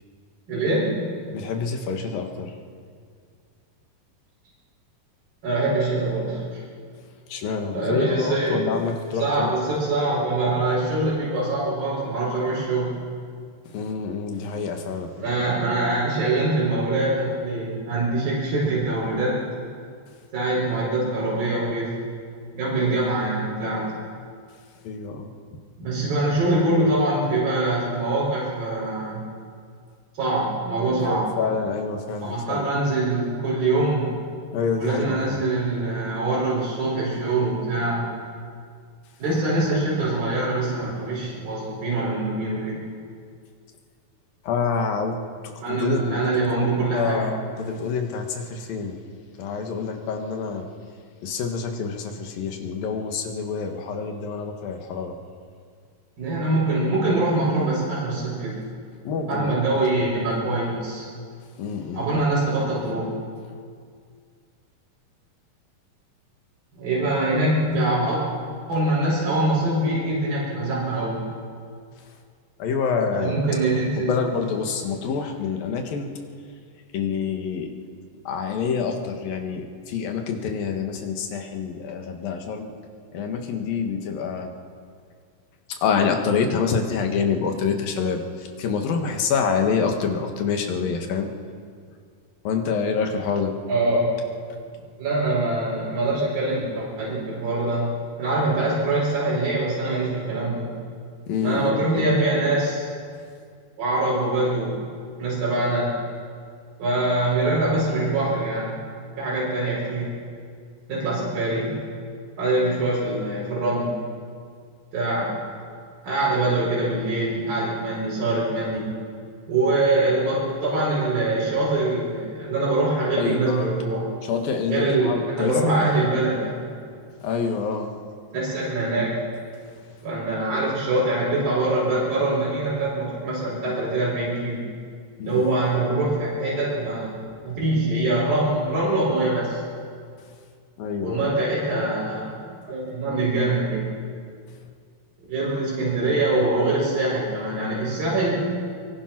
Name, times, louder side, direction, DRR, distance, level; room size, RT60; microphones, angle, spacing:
voice 1, 0.5-1.0 5.4-6.6 7.7-8.6 9.2-13.0 15.2-19.4 20.3-22.0 22.5-23.9 25.8-29.2 30.2-31.3 32.2-34.2 34.7-38.1 39.2-42.8 45.6-47.3 56.2-58.6 59.2-61.0 61.9-63.1 66.7-68.2 68.7-71.2 73.1-74.3 93.7-94.1 95.0-100.7 101.4-102.9 103.8-104.8 105.2-105.9 106.8-108.8 109.2-110.1 110.9-111.8 112.4-113.9 114.9-115.4 116.0-118.9 119.5-124.0 124.7-126.7 128.3-129.2 130.0-134.6 135.3-139.6 141.0-142.4 142.7-143.9 145.3-148.5, right 2 dB, 85° right, -7 dB, 7.0 m, -24 dB
voice 2, 1.3-2.5 7.3-9.5 13.7-15.1 22.8-23.0 24.9-25.3 31.0-32.7 34.5-35.4 44.4-45.2 45.4-49.0 49.4-50.7 51.2-55.2 59.1-59.6 61.6-62.3 72.6-73.4 74.0-76.1 76.9-77.7 78.3-82.7 83.1-84.5 85.7-91.3 92.5-93.5 101.3-102.2 123.2-123.7 124.2-125.9 127.2-127.9 135.2-135.4 140.8-141.3, left 5 dB, 80° left, 4 dB, 3.4 m, -27 dB
24.0 x 23.0 x 6.0 m, 2.2 s
omnidirectional pair, 4.0 m